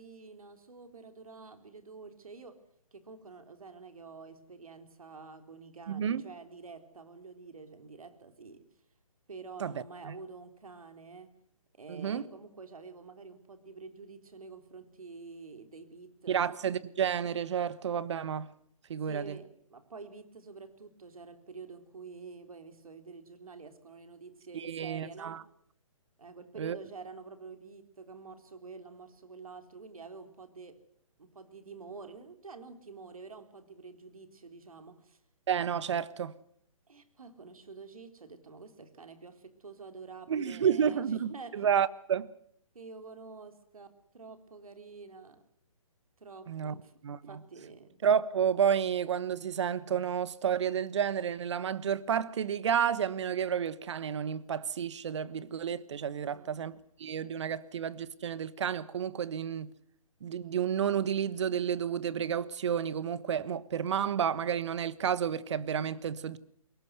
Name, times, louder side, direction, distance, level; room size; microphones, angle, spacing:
voice 1, 0.0-2.6 2.9-8.7 9.3-11.3 11.7-16.6 19.0-25.4 26.2-30.8 31.2-35.2 36.9-41.6 42.7-43.9 44.1-45.4 46.2-46.9 47.3-48.0 56.3-56.6, right 4 dB, 80° right, 3.6 m, -48 dB
voice 2, 5.9-6.2 9.6-10.1 11.9-12.2 16.3-18.5 18.9-19.4 24.5-25.4 26.6-26.8 35.5-36.3 40.3-42.3 46.5-46.7 47.0-47.4 48.0-59.7 60.2-66.4, right 8 dB, 55° right, 1.3 m, -31 dB
22.5 x 18.5 x 7.9 m
hypercardioid pair, 145°, 18 cm